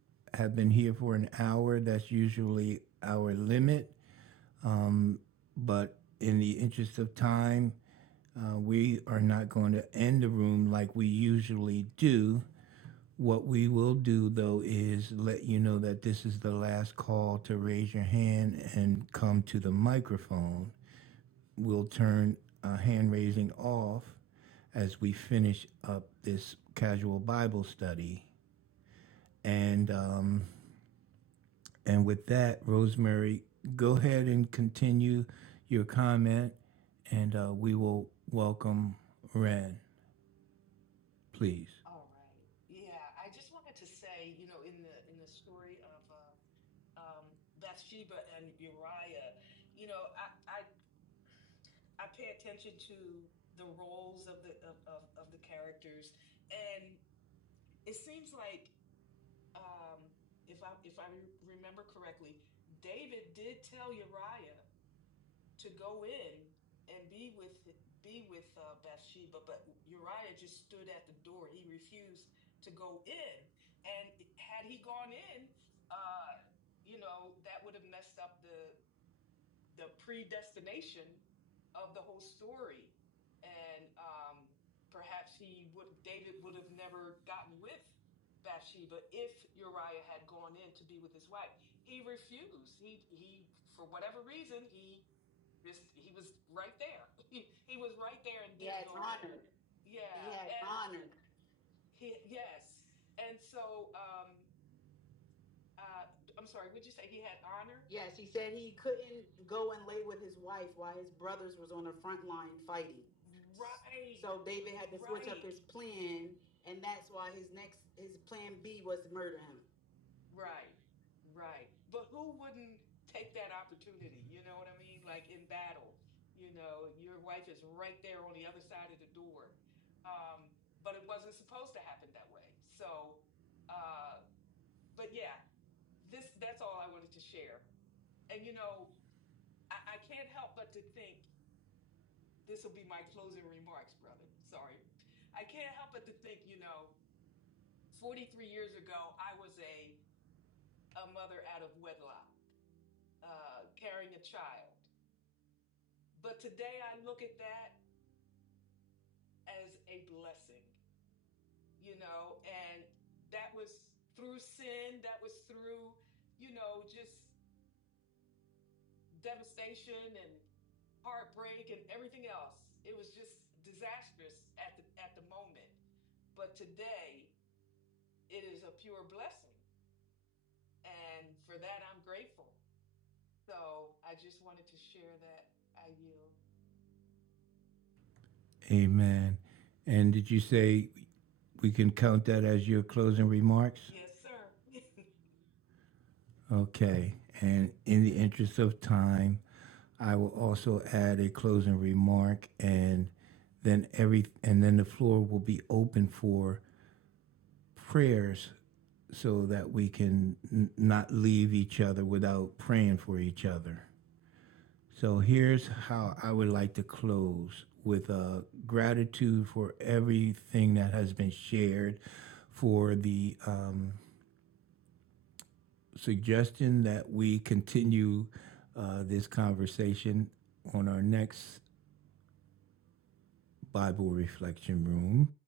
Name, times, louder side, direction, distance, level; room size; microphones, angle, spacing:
voice 1, 0.3-3.9 4.2-4.3 4.6-5.2 5.6-5.9 6.2-7.7 8.4-12.5 12.7-12.9 13.2-21.1 21.6-22.4 22.6-24.1 24.5-28.2 29.4-30.6 31.9-36.5 37.1-38.1 38.3-39.0 39.3-39.8 41.3-41.8 188.6-189.4 189.9-191.0 191.6-193.9 196.5-203.1 203.6-206.6 207.8-208.5 209.1-213.9 215.0-224.0 226.0-230.3 230.6-231.6 233.7-235.3, right 11 dB, 50° right, 0.4 m, -30 dB
voice 2, 41.8-46.3 47.0-50.7 51.3-57.0 57.9-58.6 59.5-60.2 60.5-64.6 65.6-66.5 66.9-74.1 74.4-76.5 76.8-78.7 79.7-81.2 81.7-82.9 83.4-84.5 84.9-87.9 88.4-95.0 95.6-99.2 99.8-100.8 101.9-104.5 105.8-106.1 106.4-107.9 113.2-114.3 114.9-115.4 120.3-120.7 121.2-122.8 123.1-125.9 126.3-129.5 130.0-130.5 130.8-133.2 133.7-134.2 134.9-135.4 136.0-137.6 138.3-138.9 139.7-141.2 142.5-144.8 145.1-146.9 147.9-149.9 150.9-152.3 153.2-154.7 156.1-157.7 159.5-160.7 161.8-162.9 163.3-166.1 166.4-167.3 169.1-170.4 171.0-175.7 176.4-177.3 178.3-179.6 180.8-182.5 183.5-185.5 185.7-186.3 193.9-195.0, left 4 dB, 65° left, 2.4 m, -51 dB
voice 3, 98.6-99.4 100.1-101.1 107.9-113.0 114.2-116.3 116.6-119.6, left 1 dB, 15° left, 2.6 m, -45 dB
9.5 x 9.2 x 3.1 m
cardioid pair, 90°, 30 cm